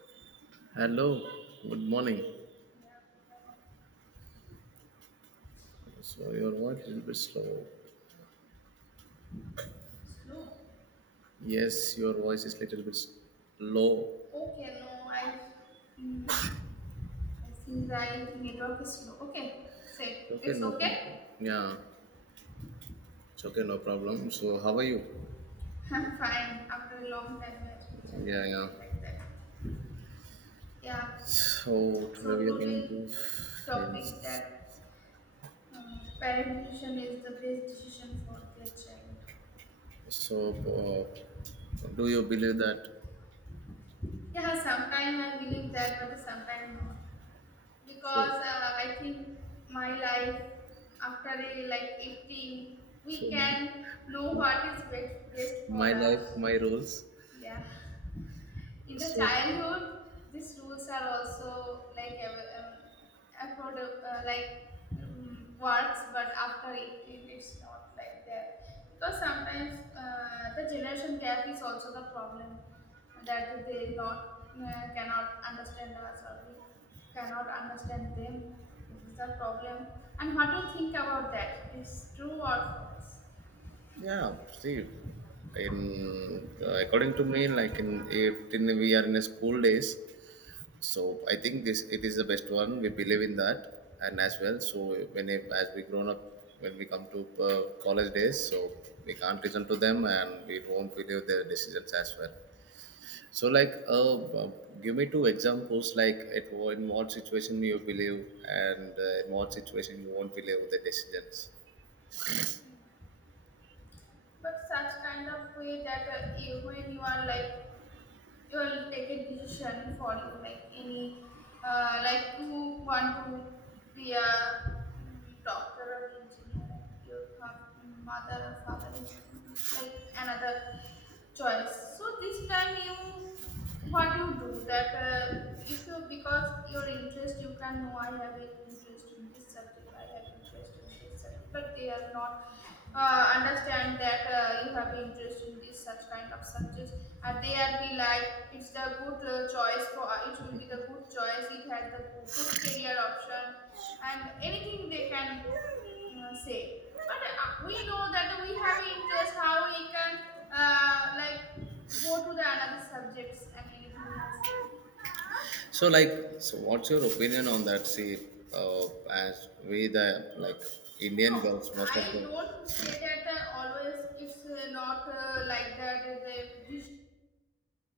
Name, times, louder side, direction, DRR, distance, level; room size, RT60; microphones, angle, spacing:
voice 1, 0.7-2.4 6.0-7.6 9.6-9.7 11.4-13.1 13.6-14.1 15.1-15.3 16.3-16.5 20.3-20.9 21.4-21.8 23.4-25.0 27.9-28.7 31.3-34.0 34.3-34.4 40.1-41.1 41.8-42.8 48.1-48.3 53.2-53.5 54.0-54.4 55.4-57.0 58.9-59.3 84.0-84.9 85.5-89.9 90.8-93.6 94.0-96.2 96.6-98.7 99.1-102.3 102.8-111.5 112.1-112.6 129.6-129.8 135.7-135.8 152.3-152.8 153.7-154.0 155.0-155.2 155.4-156.1 156.9-157.1 157.7-157.8 158.6-159.3 161.9-162.1 164.0-168.2 168.5-170.7 171.0-172.3 172.7-173.0, right 5 dB, 85° right, 15 dB, 0.5 m, -31 dB
voice 2, 10.0-10.5 14.3-15.3 16.0-16.5 16.9-19.5 20.0-20.1 20.4-21.0 22.6-22.7 25.6-28.5 28.7-29.3 29.6-29.9 30.8-31.1 32.2-32.8 33.4-34.4 35.7-39.1 40.5-40.7 41.7-41.8 43.5-43.7 44.3-47.0 47.8-49.2 49.7-50.3 51.0-52.7 53.0-53.7 54.1-55.1 55.3-56.1 57.3-58.2 58.9-59.9 60.3-62.8 63.3-64.4 64.9-68.7 69.0-72.6 73.2-74.2 74.5-76.5 77.1-78.4 78.9-79.8 80.2-82.9 85.6-85.8 86.6-86.7 112.6-112.8 114.4-117.4 118.5-123.4 123.9-126.2 126.4-126.8 127.1-129.0 129.3-131.1 131.4-133.2 133.5-139.3 139.5-139.6 139.9-140.2 140.5-148.2 148.5-153.5 154.0-155.4 156.0-156.7 157.1-160.2 160.5-164.3 171.2-171.4 171.8-176.9, left 1 dB, 15° left, -2 dB, 2.1 m, -35 dB
18.0 x 9.0 x 3.7 m, 1.3 s
head